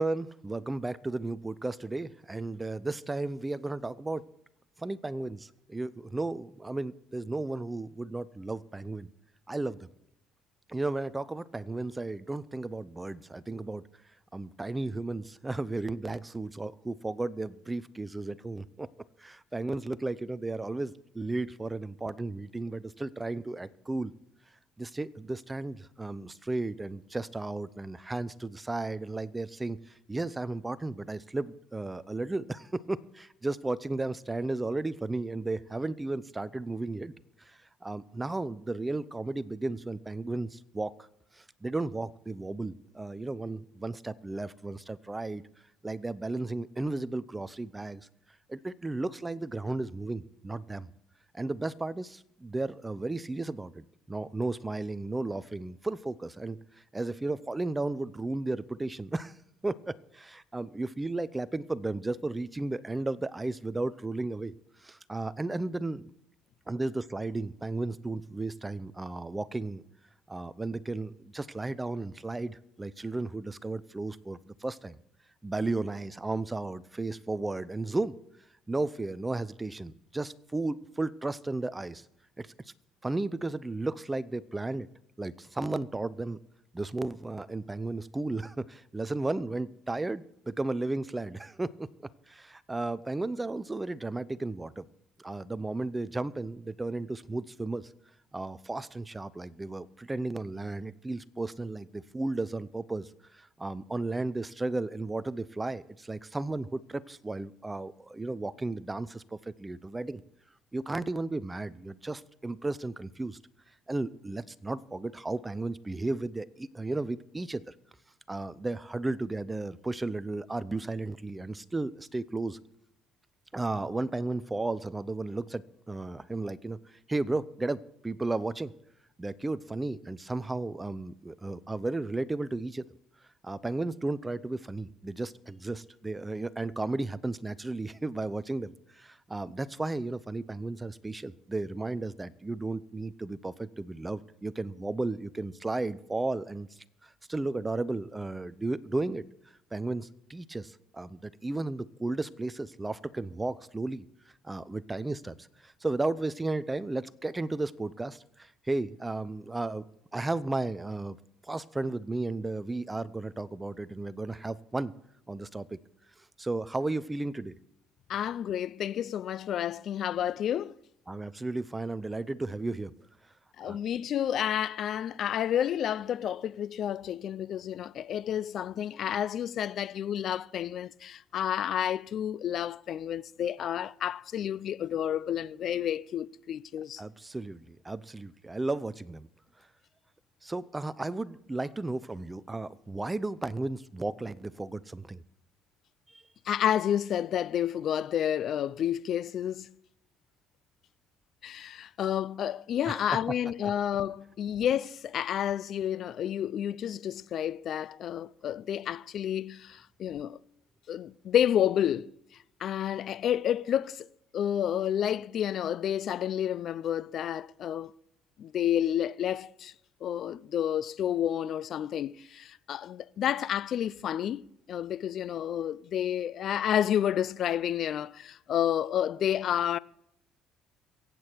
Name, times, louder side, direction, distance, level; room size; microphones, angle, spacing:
voice 1, 0.0-4.2 4.8-9.1 9.5-9.9 10.7-13.8 14.3-18.9 19.2-24.1 24.8-29.8 30.1-37.1 37.5-40.9 41.3-45.4 45.8-48.0 48.5-50.9 51.3-56.6 56.9-59.3 59.6-64.5 64.8-66.1 66.7-69.8 70.3-75.0 75.4-78.2 78.7-82.0 82.4-82.5 83.0-84.9 85.2-86.4 86.7-91.9 92.3-94.8 95.2-97.9 98.3-110.2 110.7-113.4 113.9-117.6 118.3-122.6 123.5-126.8 127.1-128.7 129.2-132.9 133.4-146.7 147.0-149.2 149.7-154.0 154.4-155.3 155.6-159.8 160.1-161.2 161.4-164.9 165.3-165.8 166.4-167.5 171.1-172.9 173.6-173.8 187.0-189.3 190.4-195.2 196.1-196.2 202.9-203.0, right 2 dB, 15° right, 0.7 m, -34 dB
voice 2, 168.1-170.7 173.6-187.0 196.5-199.7 201.4-210.4 210.9-212.1 212.6-214.1 214.3-217.9 218.4-219.7 220.0-229.8, left 10 dB, 55° left, 0.4 m, -30 dB
23.5 x 8.6 x 4.6 m
cardioid pair, 100°, 0 cm